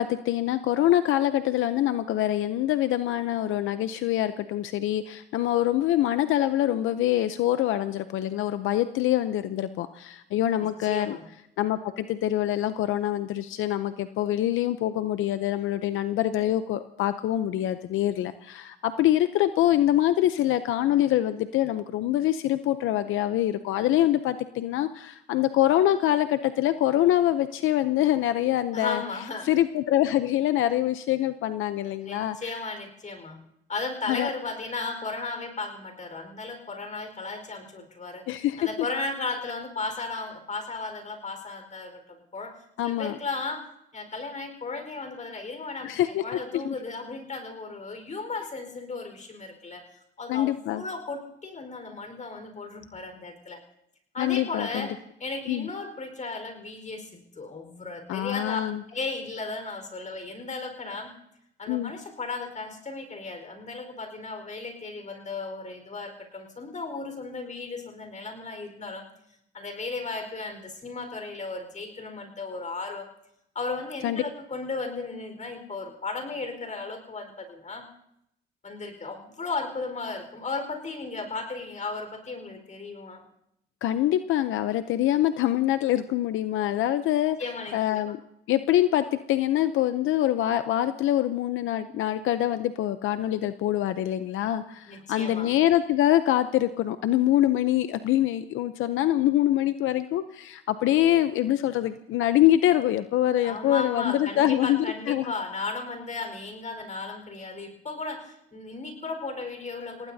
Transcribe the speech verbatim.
பார்த்துக்கிட்டிங்கன்னா, கொரோனா காலகட்டத்தில வந்து நமக்கு வேற எந்த விதமான ஒரு நகைச்சுவையா இருக்கட்டும் சரி, நம்ம ரொம்பவே மனதளவுல ரொம்பவே சோர்வு அடைஞ்சிருப்போம் இல்லைங்களா? ஒரு பயத்திலேயே வந்து இருந்திருப்போம். ஐயோ! நமக்கு நிச்சயமா. நம்ம பக்கத்து தெருவுலலாம் கொரோனா வந்துருச்சு. நமக்கு எப்போ வெளிலயும் போக முடியாது. நம்மளுடைய நண்பர்களையும் கொ பார்க்கவும் முடியாது நேர்ல. அப்படி இருக்கிறப்போ, இந்த மாதிரி சில காணொளிகள் வந்துட்டு நமக்கு ரொம்பவே சிரிப்பூட்டுற வகையாவே இருக்கும். அதிலேயும் வந்து பார்த்துக்கிட்டிங்கன்னா, அந்த கொரோனா காலகட்டத்தில கொரோனாவ வச்சே வந்து நெறைய அந்த ஆமா. சிரிப்பூட்டுற வகையில நெறைய விஷயங்கள் பண்ணாங்க இல்லைங்களா? நிச்சயமா, நிச்சயமா. அதுவும் தலைவர் பார்த்தீங்கன்னா, கொரோனாவே பார்க்க மாட்டாரு. அந்த அளவுக்கு கொரோனாவை கலாய்ச்சு அனுப்பிச்சு விட்டுருவாரு. அந்த கொரோனா காலத்துல வந்து பாஸ் ஆனவங்க பாஸ் ஆகாதவங்கலாம் பாஸ் ஆனதா இருக்கட்டும். கொ சில ஆமா. பேருக்குலாம் அ கல்யாணம் ஆகி குழந்தையே வந்து பார்த்தீங்கன்னா, "இருங்க மேடம், என் குழந்தை தூங்குது" அப்படின்ட்டு அந்த ஒரு ஹியூமர் சென்ஸ்ன்ட்டு ஒரு விஷயம் இருக்குல்ல. அது கண்டிப்பா, அவ்ளோ கொட்டி வந்து அந்த மனிதன் வந்து போட்டிருப்பாரு அந்த இடத்துல. கண்டிப்பா, அதேபோல கண்டிப்பா. எனக்கு ம். இன்னொரு பிடிச்ச ஆளு விஜே சித்து. அவர தெரியாத ஆ. ஆளே இல்ல தான் நான் சொல்லுவேன். எந்த அளவுக்குன்னா, அந்த ம். மனுஷன் படாத கஷ்டமே கிடையாது. அந்த அளவுக்கு பார்த்தீங்கன்னா, வேலை தேடி வந்த ஒரு இதுவா இருக்கட்டும், சொந்த ஊரு, சொந்த வீடு, சொந்த நிலம்லாம் இருந்தாலும், அந்த வேலைவாய்ப்பு, அந்த சினிமா துறையில ஒரு ஜெயிக்கணும்ன்ற ஒரு ஆர்வம், அவர வந்து எந்த கண்டிப் அளவுக்கு கொண்டு வந்து நின்னுதுன்னா, இப்போ ஒரு படமே எடுக்கிற அளவுக்கு வந்து பார்த்தீங்கன்னா, வந்திருக்கு. அவ்ளோ அற்புதமா இருக்கும். அவர பத்தி நீங்க பார்த்துருக்கீங்க. அவர பத்தி உங்களுக்கு தெரியுமா? கண்டிப்பாங்க. அவர தெரியாம தமிழ்நாட்டுல இருக்க முடியுமா? அதாவது நிச்சயமா, அ நிச்சயமா. எப்படின்னு பார்த்துக்கிட்டீங்கன்னா, இப்போ வந்து ஒரு வா வாரத்துல ஒரு மூணு நாள் நாட்கள் தான் வந்து இப்போ காணொளிகள் போடுவாரு இல்லைங்களா? அந்த நிச்சயமா. நேரத்துக்காக காத்திருக்கணும். அந்த மூணு மணி அப்படின்னு சொன்னா, அந்த மூணு மணிக்கு வரைக்கும் அப்படியே எப்படி சொல்றது? நடுங்கிட்டே இருக்கும். எப்போ வரும்? எப்போ வரும்? ஆமாமா. வந்துருச்சா? கண்டிப்பா, வந்துருச்சா? கண்டிப்பா. நானும் வந்து அந்த ஏங்காத நாளும் கிடையாது. இப்ப கூட இன்னைக்கு கூட போட்ட வீடியோல கூட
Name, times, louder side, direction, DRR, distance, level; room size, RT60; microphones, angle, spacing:
voice 1, 0.0-11.2 11.6-32.7 34.1-34.3 38.3-38.9 42.8-43.2 45.8-46.8 50.3-50.8 54.2-54.9 55.5-55.7 58.1-58.8 61.7-61.9 74.0-74.2 83.8-88.2 88.5-105.3, left 13 dB, 85° left, 11 dB, 0.7 m, -25 dB
voice 2, 10.6-11.3 28.7-29.5 32.0-42.5 42.8-43.6 43.9-45.9 46.2-49.8 50.2-53.6 54.1-54.9 55.2-58.6 58.9-61.1 61.6-69.1 69.5-73.1 73.5-77.9 78.6-83.2 87.4-88.0 94.9-95.5 103.4-110.1, left 3 dB, 35° left, 5 dB, 4.7 m, -35 dB
28.0 x 18.0 x 2.8 m, 0.78 s
cardioid pair, 90°, 20 cm